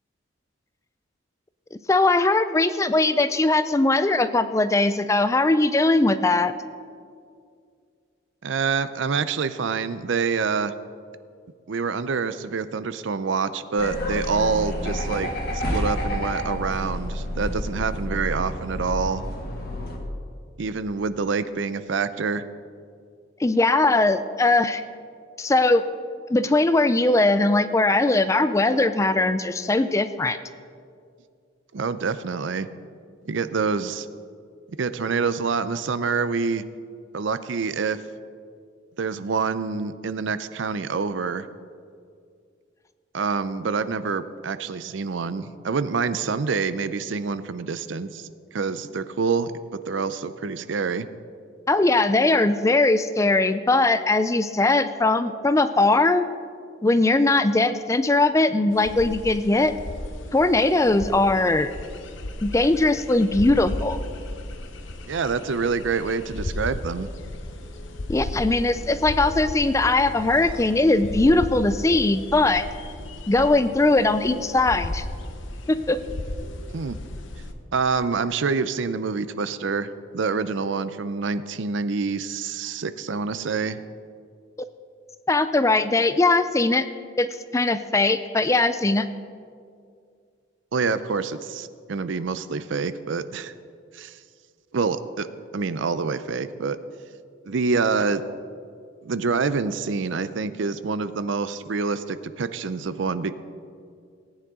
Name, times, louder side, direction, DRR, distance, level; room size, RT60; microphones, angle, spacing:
voice 1, 1.7-6.5 23.4-24.8 25.4-25.8 26.3-30.4 51.7-56.3 56.8-59.7 60.3-61.7 62.4-64.0 68.1-72.6 73.3-75.0 75.7-76.0 85.3-86.9 87.2-89.1, left 2 dB, 15° left, 12 dB, 0.3 m, -20 dB
voice 2, 8.4-10.7 11.7-15.3 15.5-19.2 20.6-22.4 31.7-32.7 33.3-34.1 34.8-36.6 37.1-38.0 39.0-41.5 43.1-51.1 65.1-67.1 76.7-77.0 77.7-83.8 90.7-93.5 93.9-94.2 94.7-95.3 95.5-96.8 97.5-98.2 99.0-103.3, right 5 dB, 70° right, 13 dB, 0.5 m, -26 dB
Bus Boarding Ambience Singapore, 13.8-20.0, equal, 50° left, 1.8 m, -29 dB
sound 1, 58.7-77.5, left 1 dB, 70° left, 0.9 m, -35 dB
18.0 x 9.5 x 3.7 m, 2.3 s
head